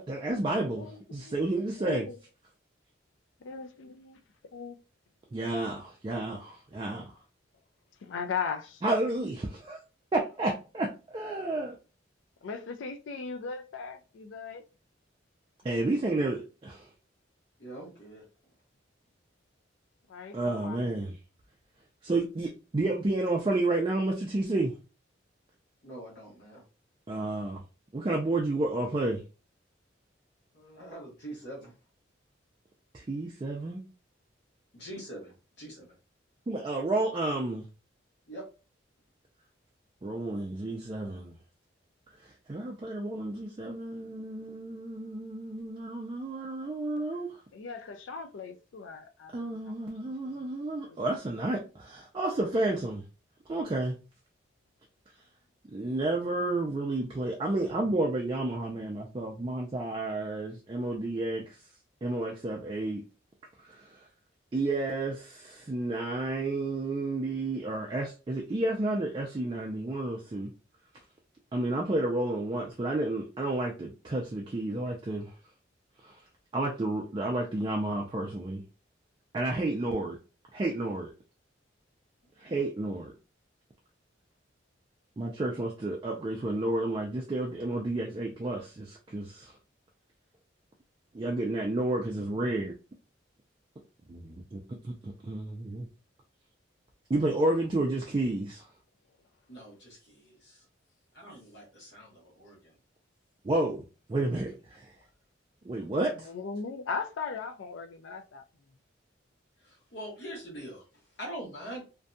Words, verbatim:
That, that's Bible. Say what you need to say. Yeah, yeah, yeah. My gosh. Hallelujah. Mister T C, you good, sir? You good? Hey, we think that. Yeah, I'm good. Right. Oh, man. So, you, do you have a piano in front of you right now, Mister T C? No, I don't, man. Uh, what kind of board you uh, play? I have a T seven. T seven? G seven. G seven. Uh, roll, um. Yep. Roland G seven. Have I ever played a Roland G seven? I don't know, I don't know, I don't know. Yeah, because Sean plays too. I, I, uh, oh, that's a night. Oh, it's a Phantom. Okay. Never really played. I mean, I'm more of a Yamaha man myself. Montage, M O D X, M O X F eight, E S ninety, or S, is it E S ninety or S C ninety? One of those two. I mean, I played a Roland once, but I didn't. I don't like to touch the keys. I like to. I like the. I like the Yamaha personally, and I hate Nord. Hate Nord. Hate Nord. My church wants to upgrade to a Nord. I'm like, just stay with the M O D X eight Plus, just because y'all getting that Nord because it's red. You play organ too or just keys? No, just keys. I don't even like the sound of an organ. Whoa, wait a minute. Wait, what? I started off on organ, but I stopped. Well, here's the deal. I don't mind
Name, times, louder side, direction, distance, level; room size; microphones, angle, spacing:
voice 1, 0.0-2.0 5.3-7.0 8.8-9.8 10.1-11.8 15.6-16.9 20.3-21.2 22.0-24.7 27.1-27.6 27.9-29.2 32.9-33.8 36.5-37.6 40.0-41.3 42.5-47.3 49.3-53.0 53.5-53.9 55.7-61.6 62.0-63.0 63.6-63.9 64.5-70.5 71.5-75.3 76.0-76.2 76.5-78.6 79.3-80.2 80.5-81.1 82.4-83.1 85.2-89.5 91.1-92.7 94.1-95.9 97.1-98.7 103.4-103.8 104.1-104.9 105.6-106.3, right 2 dB, 25° right, 0.3 m, -31 dB
voice 2, 0.7-1.4 1.8-2.2 3.4-4.2 4.5-4.8 6.7-6.9 8.0-8.8 12.4-14.6 20.1-20.9 47.5-49.7 50.0-50.5 50.9-51.0 106.2-108.7, left 5 dB, 80° left, 0.4 m, -38 dB
voice 3, 17.6-18.2 25.8-26.6 30.5-31.7 34.7-36.0 38.3-38.4 99.5-100.7 101.1-102.8 109.6-111.8, right 1 dB, 65° left, 1.1 m, -44 dB
2.6 x 2.2 x 2.5 m
head